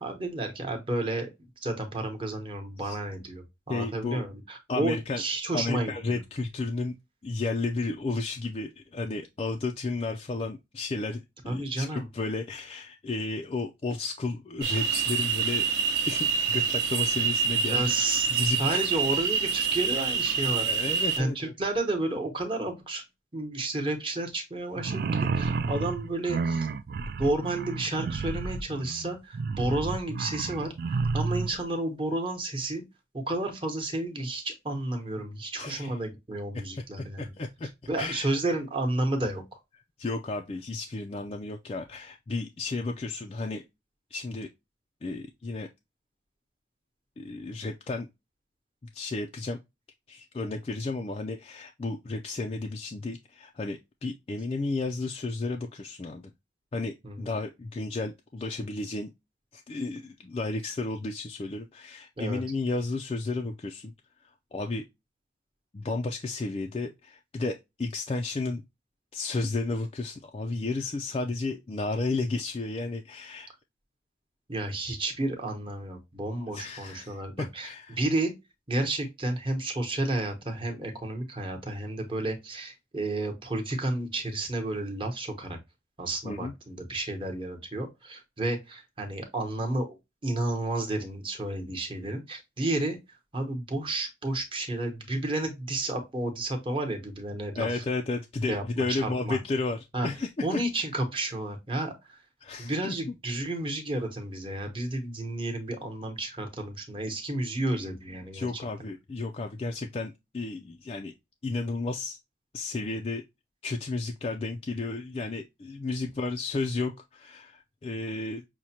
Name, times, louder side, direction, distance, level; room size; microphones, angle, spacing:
voice 1, 0.0-1.3 1.6-6.2 11.4-12.1 17.7-23.0 23.3-26.7 26.9-32.8 33.1-37.3 37.9-39.4 57.0-57.3 62.2-62.4 74.5-78.3 78.7-85.6 86.0-90.0 90.2-93.0 93.3-97.8 98.5-99.4 99.9-100.1 100.4-102.2 102.6-108.5, right 2 dB, 25° right, 0.9 m, -31 dB
voice 2, 3.7-4.2 4.7-5.2 5.5-7.0 7.2-15.7 16.1-18.0 18.3-18.9 20.6-21.5 35.6-36.0 36.7-37.7 38.0-38.3 40.0-43.6 44.1-44.5 45.0-45.7 47.2-48.1 48.9-49.6 50.1-56.3 56.7-59.1 59.5-63.9 64.5-64.8 65.7-68.6 69.1-73.5 76.5-78.0 86.2-86.5 97.6-100.6 102.4-103.1 108.3-111.1 111.4-112.2 112.5-113.2 113.6-118.4, left 3 dB, 30° left, 0.3 m, -33 dB
sound 1, 14.6-21.2, right 6 dB, 70° right, 0.8 m, -27 dB
feu court, 24.7-31.6, right 4 dB, 50° right, 0.3 m, -31 dB
6.1 x 2.1 x 2.8 m
head